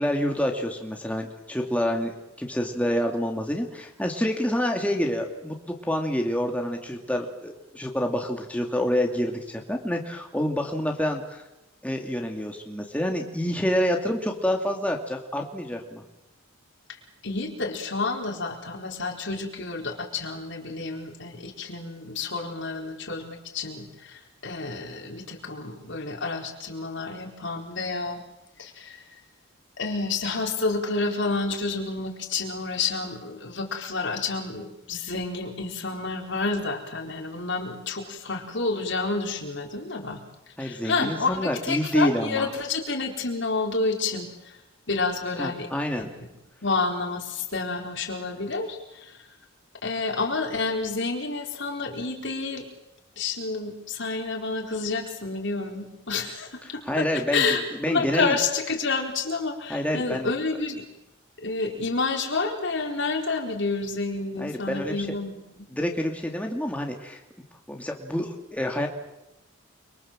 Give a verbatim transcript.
yurdu açıyorsun mesela hani çocuklar hani kimsesizlere yardım olması için. Hani sürekli sana şey geliyor, mutluluk puanı geliyor oradan hani çocuklar çocuklara bakıldıkça, çocuklar oraya girdikçe falan. Hani onun bakımına falan e, yöneliyorsun mesela. Hani iyi şeylere yatırım çok daha fazla artacak, artmayacak mı? İyi de şu anda zaten mesela çocuk yurdu açan ne bileyim e, iklim sorunlarını çözmek için e, bir takım böyle araştırmalar yapan veya e, işte hastalıklara falan çözüm bulmak için uğraşan vakıflar açan zengin insanlar var zaten. Yani bundan çok farklı olacağını düşünmedim de ben. Hayır zengin Ha, insanlar oradaki tek iyi değil fark ama. yaratıcı denetimli olduğu için biraz böyle Ha, hani aynen. puanlama sistemi hoş olabilir. Ee, ama yani zengin insanlar iyi değil. Şimdi sen yine bana kızacaksın biliyorum. Hayır hayır ben ben Buna genel karşı çıkacağım için ama hayır hayır yani ben öyle bir e, imaj var da yani nereden biliyoruz zengin hayır ben insanların öyle bir iyi şey olduğunu? direkt öyle bir şey demedim ama hani mesela bu e, hayat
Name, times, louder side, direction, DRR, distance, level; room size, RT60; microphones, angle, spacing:
voice 1, 0.0-2.1 2.4-11.4 11.8-16.0 40.6-42.5 45.4-46.1 56.8-57.5 57.8-58.4 59.7-60.3 64.4-65.1 65.7-67.2 67.7-68.9, equal, 5° left, 2 dB, 2.5 m, -27 dB
voice 2, 17.2-28.2 28.6-29.0 29.8-40.2 40.6-44.6 44.9-45.7 45.9-46.3 46.6-49.2 49.8-52.7 53.2-60.8 61.4-65.6, left 3 dB, 60° left, 3 dB, 4.4 m, -29 dB
29.5 x 24.0 x 7.6 m, 0.92 s
head